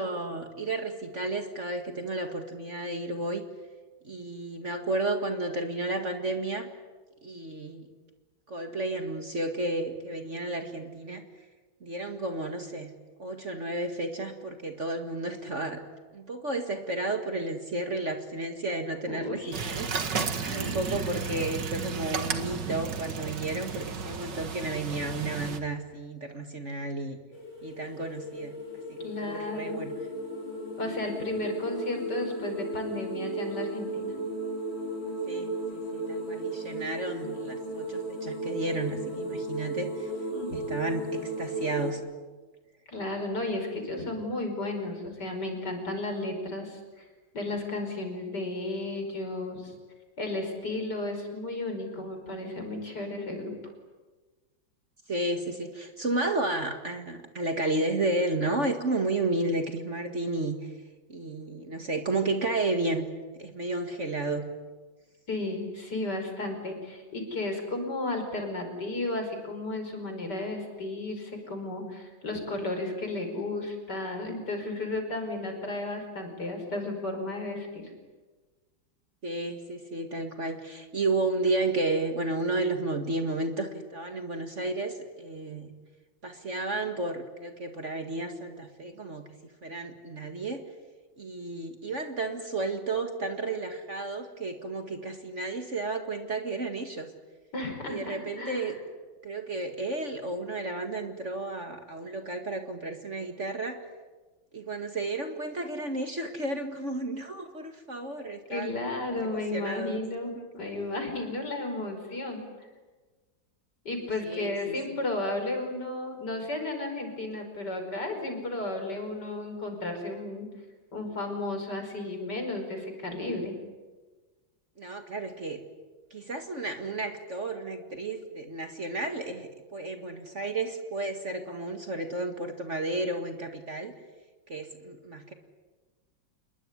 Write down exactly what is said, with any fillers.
Ir a recitales, cada vez que tengo la oportunidad de ir voy. Y me acuerdo cuando terminó la pandemia y Coldplay anunció que, que venían a la Argentina, dieron como, no sé, ocho o nueve fechas porque todo el mundo estaba un poco desesperado por el encierro y la abstinencia de no tener recitales. Un poco porque fue como un hito cuando vinieron, porque hace un montón que no venía una banda así internacional y, y tan conocida. Así que claro. Fue bueno. O sea, el primer concierto después de pandemia allá en la Argentina. Sí, sí, sí, tal cual. Y llenaron las ocho fechas que dieron, así que imagínate, estaban extasiados. Claro, no, y es que ellos son muy buenos, o sea, me encantan las letras de las canciones de ellos, el estilo es muy único, me parece muy chévere ese grupo. Sí, sí, sí. Sumado a, a- a la calidez de él, ¿no? Es como muy humilde Chris Martin y, y no sé, como que cae bien, es medio angelado. Sí, sí, bastante. Y que es como alternativo, así como en su manera de vestirse, como los colores que le gustan. Entonces eso también atrae bastante hasta su forma de vestir. Sí, sí, sí, tal cual. Y hubo un día en que, bueno, uno de los mo- diez momentos que estaban en Buenos Aires, eh, paseaban por, creo que por Avenida Santa Fe, como que si fueran nadie, y iban tan sueltos, tan relajados, que como que casi nadie se daba cuenta que eran ellos. Y de repente, creo que él o uno de la banda entró a, a un local para comprarse una guitarra. Y cuando se dieron cuenta que eran ellos, quedaron como, no, por favor, estaban como muy Claro, me emocionados. imagino, me imagino la emoción. Y pues Sí, que es sí, sí. improbable uno, no sé allá en Argentina, pero acá es improbable uno encontrarse un, un famoso así menos de ese calibre. No, claro, es que quizás una, un actor, una actriz de- nacional eh, pu- en Buenos Aires puede ser común, sobre todo en Puerto Madero o en Capital, que es m- más que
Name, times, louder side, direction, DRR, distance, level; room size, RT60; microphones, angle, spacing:
voice 1, 0.0-3.4 4.0-6.7 7.2-7.9 8.5-11.3 11.8-12.9 13.2-15.8 16.1-20.2 20.5-27.2 27.6-28.6 28.9-29.9 35.3-40.1 40.5-42.0 55.1-60.7 61.1-63.1 63.4-64.5 79.2-85.7 86.2-90.6 91.2-97.1 97.9-98.8 99.2-103.8 104.5-108.8 109.2-110.0 110.4-110.5 114.2-115.0 124.8-125.6 126.1-133.9 134.5-135.3, right 2 dB, 40° right, 6 dB, 2.1 m, -32 dB
voice 2, 19.1-21.1 29.0-29.8 30.8-34.1 40.1-40.6 42.9-47.0 47.3-49.7 50.2-53.5 65.3-77.9 97.5-98.7 108.5-112.4 113.9-120.5 120.9-123.5, left 2 dB, 55° left, 4 dB, 5.8 m, -34 dB
sound 1, 19.5-25.6, right 5 dB, 65° right, 2.3 m, -33 dB
sound 2, 27.3-41.9, right 1 dB, 75° left, 6.2 m, -35 dB
28.0 x 21.0 x 9.9 m, 1.3 s
omnidirectional pair, 2.1 m